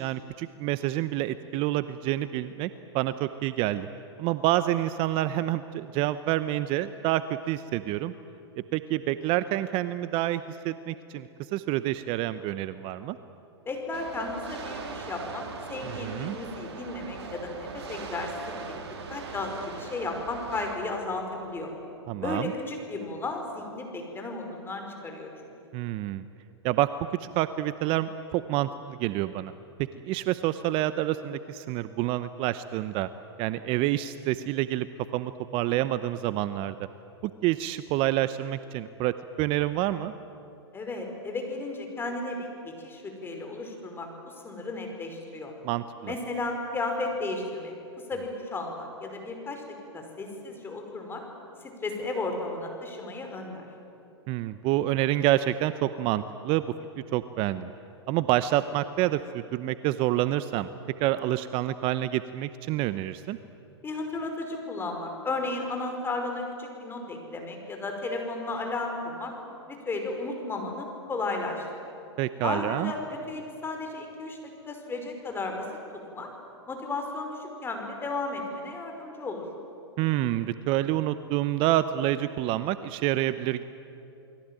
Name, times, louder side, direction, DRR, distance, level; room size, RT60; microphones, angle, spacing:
voice 1, 0.0-2.7 2.9-3.9 4.2-8.1 8.7-13.2 15.8-16.4 22.1-22.5 25.7-26.2 26.6-29.5 29.8-33.1 33.4-34.9 35.1-36.7 37.2-40.1 45.6-46.1 54.3-56.6 57.1-57.7 58.1-60.7 61.0-63.4 72.2-72.9 80.0-83.6, right 14 dB, 40° right, 13 dB, 0.8 m, -28 dB
voice 2, 13.7-18.8 19.1-21.7 22.2-25.3 40.7-45.5 46.0-47.8 48.1-49.6 49.9-51.2 51.6-53.7 63.8-69.3 69.7-71.7 72.4-75.7 76.1-76.3 76.7-79.4, left 2 dB, 15° left, 3 dB, 5.3 m, -34 dB
sound 1, 13.9-20.8, right 4 dB, 70° right, 3.7 m, -40 dB
29.0 x 21.0 x 9.1 m, 2.8 s
hypercardioid pair, 115°, 14 cm